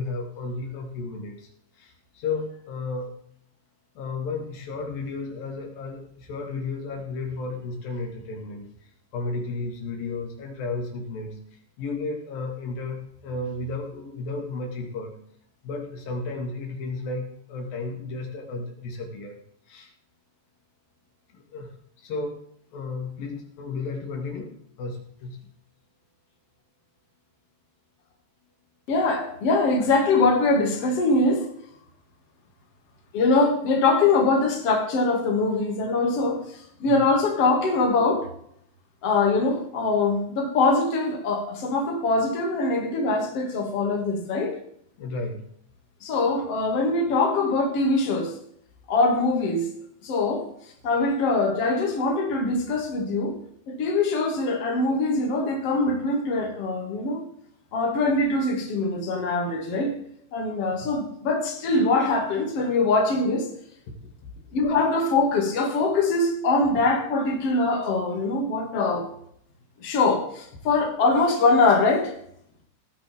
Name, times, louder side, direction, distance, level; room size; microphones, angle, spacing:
voice 1, 0.0-1.5 1.8-3.1 4.0-8.7 9.1-11.4 11.8-15.2 15.6-19.4 19.7-19.9 21.3-21.7 22.0-22.4 22.7-25.4 36.9-37.0 45.0-45.4 63.9-64.0 64.2-64.4, left 3 dB, 85° left, 4.0 m, -33 dB
voice 2, 28.9-31.5 33.1-36.4 36.8-38.3 39.0-44.6 46.0-48.3 48.9-49.7 50.0-50.5 50.8-53.4 53.7-57.2 57.7-60.0 60.3-63.5 64.5-69.1 69.8-72.1, left 3 dB, 45° left, 3.3 m, -23 dB
17.5 x 10.0 x 3.7 m
omnidirectional pair, 4.0 m